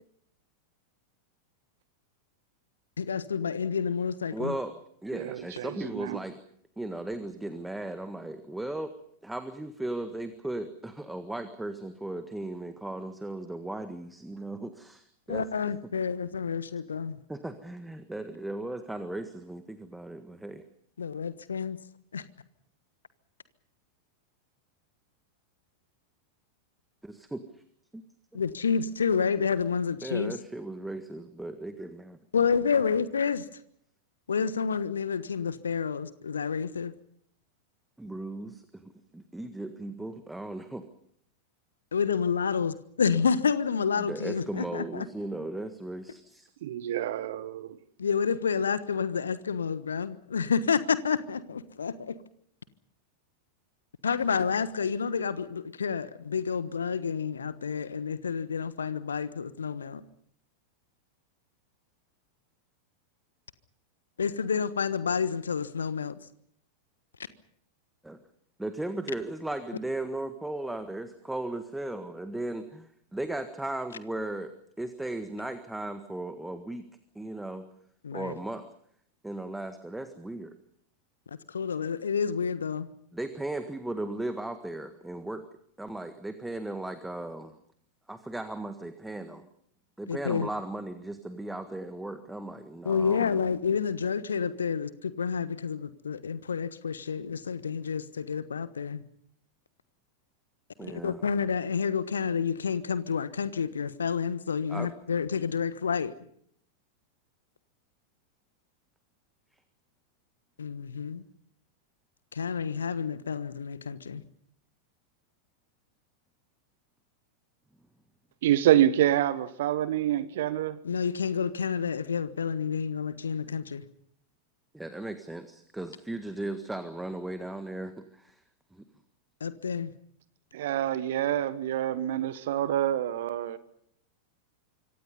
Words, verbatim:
I stood by Andy and the motorcycle. Well, yeah, and some people was like, you know, they was getting mad. I'm like, well, how would you feel if they put a white person for a team and call themselves the Whiteys, you know? That's, that's, that's some real shit, though. that, that was kind of racist when you think about it, but hey. The Redskins. The Chiefs, too, right? They had the ones with Chiefs. Yeah, that shit was racist, but they get mad. Well, is it racist? What if someone named the team the Pharaohs? Is that racist? Bruise. Egypt people. I don't know. With the mulattoes. With the mulattoes. The Eskimos, you know, that's racist. Yeah. Yeah, what if Alaska was the Eskimos, bro? Talk about Alaska, you know they got a big old blood gang out there, and they said that they don't find the body till the snow melt. They said they don't find the bodies until the snow melts. The temperature, it's like the damn North Pole out there. It's cold as hell. And then they got times where it stays nighttime for a week, you know, right. or a month in Alaska. That's weird. That's cool though. It is weird though. They paying people to live out there and work. I'm like, they paying them like, um, I forgot how much they paying them. They paying mm-hmm. them a lot of money just to be out there and work. I'm like, no. Well, yeah, like even the drug trade up there is super high because of the, the import-export shit. It's like dangerous to get up out there. And yeah. Here go Canada, and here go Canada. You can't come through our country if you're a felon, so you I, have to take a direct flight. Mm-hmm. Canada ain't having the felons in their country. You said you can't have a felony in Canada? No, you can't go to Canada if you have a felony. They ain't gonna let you in the country. Yeah, that makes sense. Because fugitives try to run away down there. Up there. Yeah, yeah. If you're in Minnesota or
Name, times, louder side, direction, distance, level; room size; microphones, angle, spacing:
voice 1, 3.0-4.5 15.3-17.2 21.0-21.8 22.1-22.2 28.3-30.3 32.3-33.4 34.3-36.9 41.9-45.1 48.0-52.2 54.0-60.0 64.2-66.2 78.0-78.3 81.5-82.9 90.1-90.5 92.8-99.0 100.9-106.1 110.6-111.2 112.3-114.2 120.8-123.8 129.4-129.9, left 6 dB, 70° left, 1.3 m, -29 dB
voice 2, 4.3-4.7 5.0-6.4 6.8-8.9 9.2-15.5 17.3-20.6 27.0-27.4 27.9-28.0 30.0-32.2 38.0-40.8 44.0-46.5 68.0-68.2 68.6-76.9 77.2-77.7 78.1-78.7 79.2-80.5 83.1-85.4 85.8-87.6 88.1-89.5 90.0-93.5 100.8-101.2 104.7-104.9 124.7-128.4 128.7-128.8, right 2 dB, 5° right, 1.7 m, -36 dB
voice 3, 5.1-6.2 46.6-47.8 118.4-120.8 130.5-133.6, right 12 dB, 55° right, 1.3 m, -27 dB
25.5 x 25.5 x 5.5 m
figure-of-eight pair, 90°, 0 cm